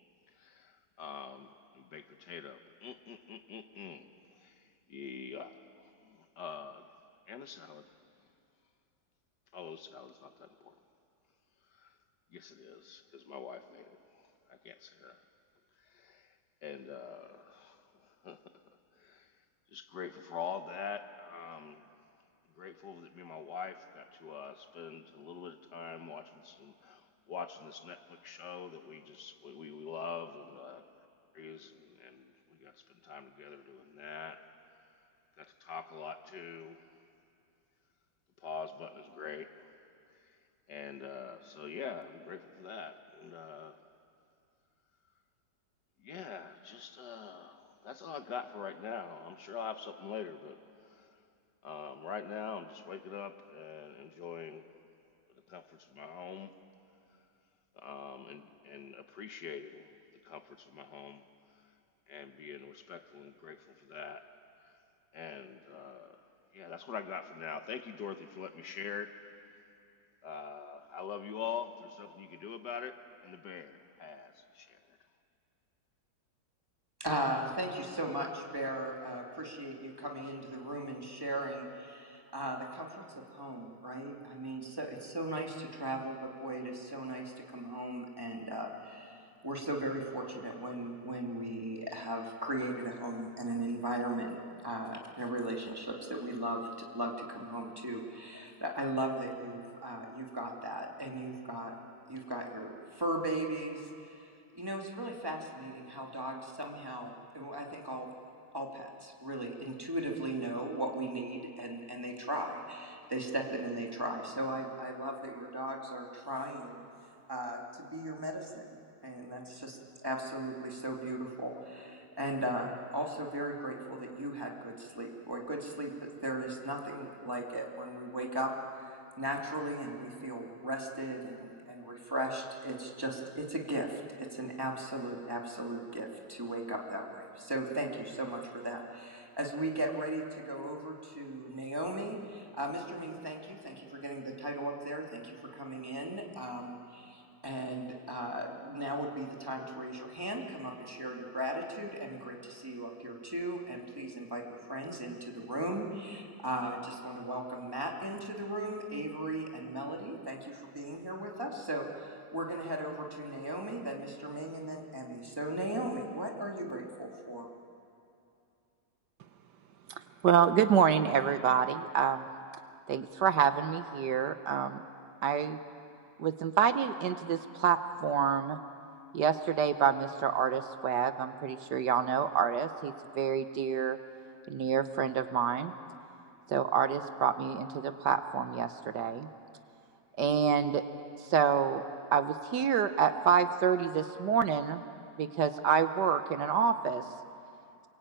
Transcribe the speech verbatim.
Um, baked potato. Mm-mm-mm-mm-mm. Yeah. Uh, and the salad. Although the salad's not that important. Yes, it is, because my wife made it. I can't say that. And uh, just grateful for all of that. Um, grateful that me and my wife got to uh, spend a little bit of time watching some, watching this Netflix show that we just we, we, we love and uh, and, and we got to spend time together doing that. Got to talk a lot too. The pause button is great, and uh, so yeah, I'm grateful for that. And uh, yeah, just uh, that's all I got for right now. I'm sure I'll have something later, but um, right now I'm just waking up and enjoying the comforts of my home, um, and and appreciating the comforts of my home and being respectful and grateful for that. And uh, yeah, that's what I got for now. Thank you, Dorothy, for letting me share. Uh, I love you all. There's nothing you can do about it. And the bear has shared. Uh, thank you so much, Bear. Uh, appreciate you coming into the room and sharing uh, the comforts of home, right? I mean, so it's so nice to travel, but boy, it is so nice to come home. And uh, we're so very fortunate when when we have created a home and an environment uh, and relationships that we love to, love to come home to. I love that you've uh, you've got that, and you've got you've got your fur babies. You know, it's really fascinating how dogs somehow, I think all all pets really intuitively know what we need, and, and they try. They step in and they try. So I, I love that your dogs are trying uh, to be your medicine, and that's just absolutely so beautiful. And uh, also very grateful that you had good sleep. Boy, good sleep, there is nothing like it. When we wake up naturally and we feel rested and, and refreshed, it's just, it's a gift. It's an absolute, absolute gift to wake up that way. So thank you so much for that. As we get ready to go over to Naomi, uh, Mister Ming, thank you. Thank you for getting the title up there. Thank you for coming in. Um, And uh, now would be the time to raise your hand, come up and share your gratitude, and great to see you up here too. And please invite your friends into the room. I uh, just want to welcome Matt into the room, Avery and Melody. Thank you for being here with us. So we're going to head over to Naomi, then Mister Ming, and then Emmy. So Naomi, what are you grateful for? Well, good morning, everybody. Um, thanks for having me here. Um, I was invited into this platform yesterday by Mister Artis Webb. I'm pretty sure y'all know Artis. He's a very dear, near friend of mine. So Artis brought me into the platform yesterday. And so I was here at five thirty this morning because I work in an office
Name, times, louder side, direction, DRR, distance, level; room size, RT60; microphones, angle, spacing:
voice 1, 0.3-4.1 4.4-5.6 6.0-6.9 7.3-7.9 9.5-10.7 11.7-12.0 12.3-15.2 15.8-18.4 19.0-19.3 19.7-21.9 22.6-30.9 31.3-34.5 35.4-36.8 38.4-39.7 40.7-43.8 46.0-51.2 51.6-54.7 55.5-56.5 57.7-60.0 60.2-61.3 62.1-64.3 64.6-64.8 65.1-69.2 70.2-75.0, left 7 dB, 70° left, 9 dB, 1.6 m, -45 dB
voice 2, 77.0-83.0 83.3-94.4 94.6-101.8 102.1-104.3 104.5-108.1 108.5-116.8 117.3-118.8 119.0-167.5, right 1 dB, 10° right, 1 dB, 2.4 m, -37 dB
voice 3, 170.2-172.3 172.9-174.8 175.2-175.6 176.2-178.6 179.1-184.0 184.5-185.7 186.5-189.3 190.2-190.8 191.2-191.8 192.1-194.8 195.2-197.0, right 8 dB, 70° right, 10 dB, 1.4 m, -28 dB
28.0 x 22.5 x 8.9 m, 2.6 s
omnidirectional pair, 2.0 m